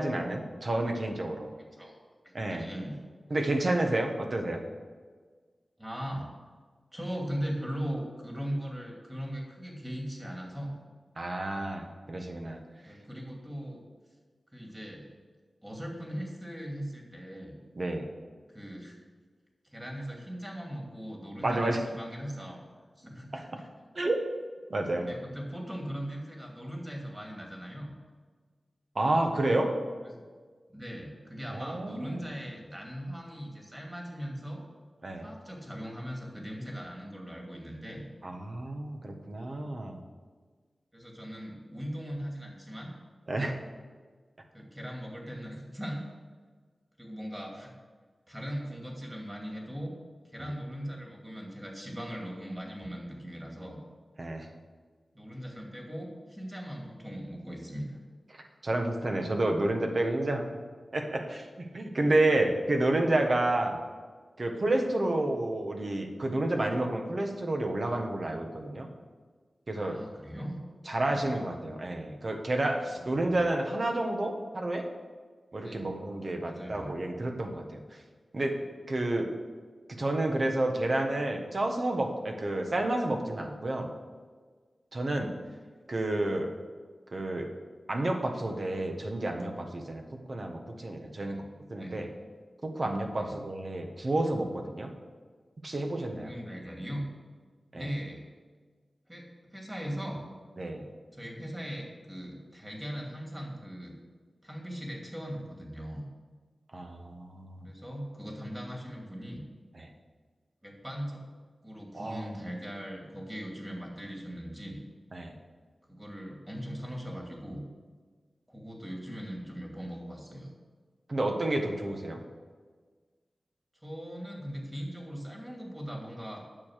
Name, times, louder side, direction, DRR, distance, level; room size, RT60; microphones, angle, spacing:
voice 1, 0.0-1.5 2.3-2.7 3.3-4.6 11.2-12.6 17.8-18.1 21.4-21.8 23.3-23.6 23.9-24.3 24.7-25.1 28.9-29.7 31.5-32.2 35.0-35.3 38.2-40.0 43.3-43.6 50.4-50.5 54.2-54.5 58.3-60.4 60.9-63.8 64.4-68.9 69.7-70.0 70.9-74.9 75.5-78.0 78.3-79.3 79.9-83.9 84.9-85.3 85.9-86.5 87.1-87.5 87.9-90.0 90.3-91.4 91.7-92.1 92.6-94.9 95.6-96.3 97.7-97.9 100.6-100.9 106.7-107.7 109.7-109.9 111.9-112.3 115.1-115.4 121.1-122.2, right 1 dB, 50° right, 3 dB, 1.4 m, -30 dB
voice 2, 2.2-3.0 5.8-6.3 6.9-10.8 12.8-13.8 14.5-15.0 15.6-17.5 18.5-19.0 19.7-22.6 23.0-23.7 24.9-27.9 30.0-30.2 30.7-34.6 35.2-38.0 40.9-42.9 44.5-46.0 47.0-47.7 48.3-49.9 50.2-53.8 55.1-58.0 69.7-70.6 71.1-71.3 73.1-73.4 75.6-75.9 76.4-76.9 90.0-90.1 91.3-91.5 91.8-92.0 93.2-93.4 96.2-97.0 97.7-98.2 99.1-99.3 99.5-100.2 101.1-104.0 104.4-106.0 107.6-109.4 110.6-111.2 111.6-114.8 115.9-117.6 118.5-120.5 123.8-126.4, equal, 15° right, 0 dB, 2.6 m, -39 dB
9.6 x 6.9 x 6.6 m, 1.5 s
wide cardioid pair, 75°, 0 cm